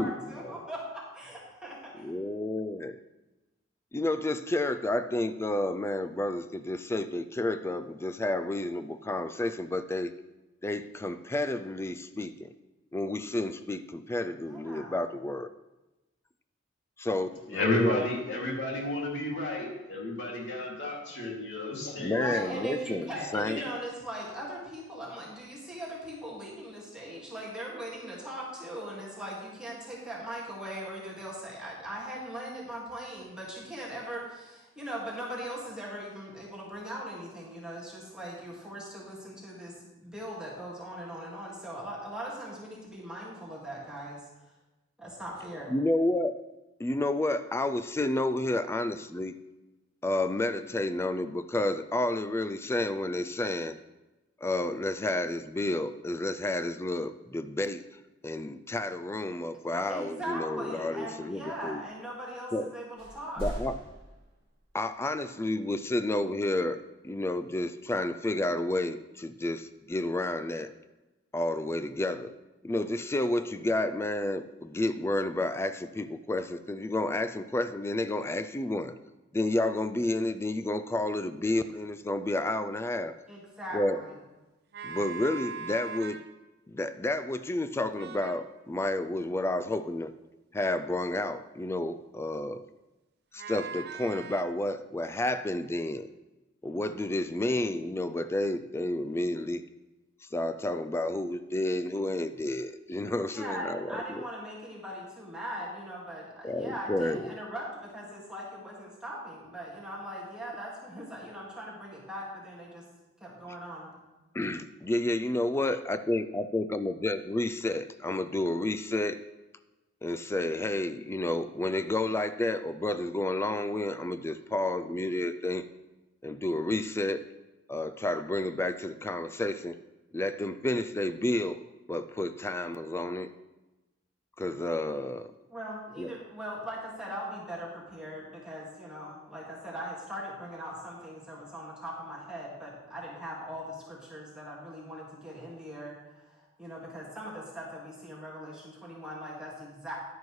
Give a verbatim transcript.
Yeah. You know, just character. I think, uh, man, brothers could just shape their character up and just have reasonable conversation, but they, they competitively speaking, when we shouldn't speak competitively about the word. So everybody, everybody want to be right. Everybody got a doctrine, you know what I'm saying? Man, right, and listen, it, Saint. You know, and it's like other people. I'm like, do you see other people leaving the stage? Like they're waiting to talk too, and it's like you can't take that mic away, or either they'll say, I, I hadn't landed my plane, but you can't ever, you know. But nobody else is ever even able to bring out anything. You know, it's just like you're forced to listen to this bill that goes on and on and on. So a lot, a lot of times we need to be mindful of that, guys. That's not fair. You know what? You know what? I was sitting over here honestly uh, meditating on it, because all they're really saying when they're saying, uh, let's have this bill, is let's have this little debate and tie the room up for hours, exactly. You know, with all this and, yeah, and nobody else so, is able to talk. But I, I honestly was sitting over here, you know, just trying to figure out a way to just get around that all the way together. You know, just share what you got, man. Forget worrying about asking people questions, because you're going to ask them questions, then they're going to ask you one. Then y'all going to be in it, then you're going to call it a bill, and it's going to be an hour and a half. Exactly. But, but really, that would, that, that what you was talking about, Maya, was what I was hoping to have brung out, you know, uh, stuff to point about what, what happened then, or what do this mean, you know, but they, they immediately start talking about who was dead and who ain't dead. You know what I'm saying? Yeah, I, I didn't want to make anybody too mad, you know, but uh, yeah, I did interrupt because it's like it wasn't stopping. But, you know, I'm like, yeah, that's because, you know, I'm trying to bring it back, but then they just kept going on. yeah, yeah, you know what? I think I think I'm going to just reset. I'm going to do a reset and say, hey, you know, when it go like that, or brothers going long with, I'm going to just pause, mute everything, and do a reset, uh, try to bring it back to the conversation. Let them finish their bill, but put timers on it, cause uh. Well, either yeah. well, like I said, I'll be better prepared because you know, like I said, I had started bringing out some things that was on the top of my head, but I didn't have all the scriptures that I really wanted to get in there, you know, because some of the stuff that we see in Revelation twenty-one, like that's the exact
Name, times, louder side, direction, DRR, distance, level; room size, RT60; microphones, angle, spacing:
voice 1, 0.0-2.1 14.5-15.0 22.1-44.2 45.0-45.7 59.9-63.4 83.3-84.1 103.3-112.8 113.2-113.9 135.5-149.9, equal, 5° right, -6 dB, 2.0 m, -40 dB
voice 2, 2.0-3.0 3.9-10.1 10.6-12.5 12.9-15.5 17.0-18.1 22.0-23.6 45.7-46.4 46.8-49.4 50.0-53.8 54.4-57.8 58.2-61.8 62.5-62.7 63.4-63.8 64.7-70.7 71.3-72.3 72.6-79.0 79.3-83.2 83.7-84.0 84.8-86.2 86.7-90.1 90.5-92.6 93.3-96.1 96.6-99.6 100.3-104.2 106.4-107.3 114.3-119.2 120.0-125.7 126.2-127.2 127.7-129.8 130.1-131.6 131.9-133.3 134.4-135.3 136.0-136.1, left 1 dB, 15° left, 11 dB, 0.3 m, -30 dB
voice 3, 17.5-22.7 23.6-23.7, left 2 dB, 75° left, -2 dB, 2.5 m, -32 dB
sound 1, 62.5-62.7 63.0-65.0, equal, 35° right, 3.5 m, -40 dB
sound 2, 84.7-86.3 88.0-88.5 93.4-94.4, right 5 dB, 60° right, 0.5 m, -40 dB
11.0 x 9.5 x 3.2 m, 1.1 s
head